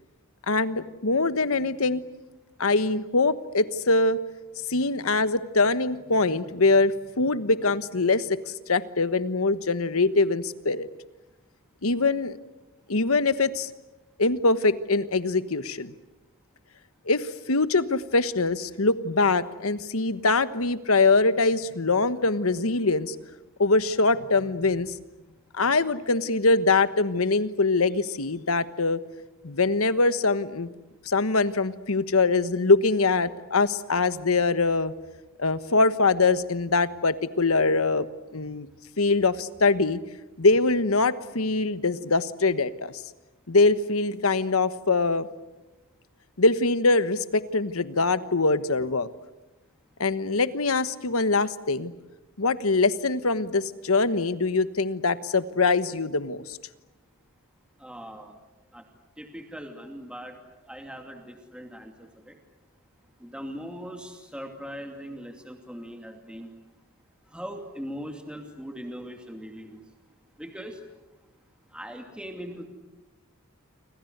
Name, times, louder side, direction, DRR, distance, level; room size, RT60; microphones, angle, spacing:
voice 1, 0.5-2.0 2.6-4.2 4.7-10.9 11.8-12.4 12.9-13.7 14.2-15.9 17.0-23.1 23.6-25.0 25.5-29.0 29.4-30.7 31.0-34.9 35.4-38.1 38.3-38.7 39.0-40.0 40.4-42.9 43.5-45.3 46.4-49.1 50.0-51.9 52.4-56.6, left 3 dB, 75° left, 13 dB, 1.3 m, -23 dB
voice 2, 57.8-58.4 58.7-58.9 59.2-60.4 60.6-62.4 63.2-66.5 67.3-69.8 70.4-70.8 71.7-72.7, equal, 5° right, 4 dB, 2.5 m, -40 dB
29.0 x 25.5 x 8.1 m, 1.1 s
head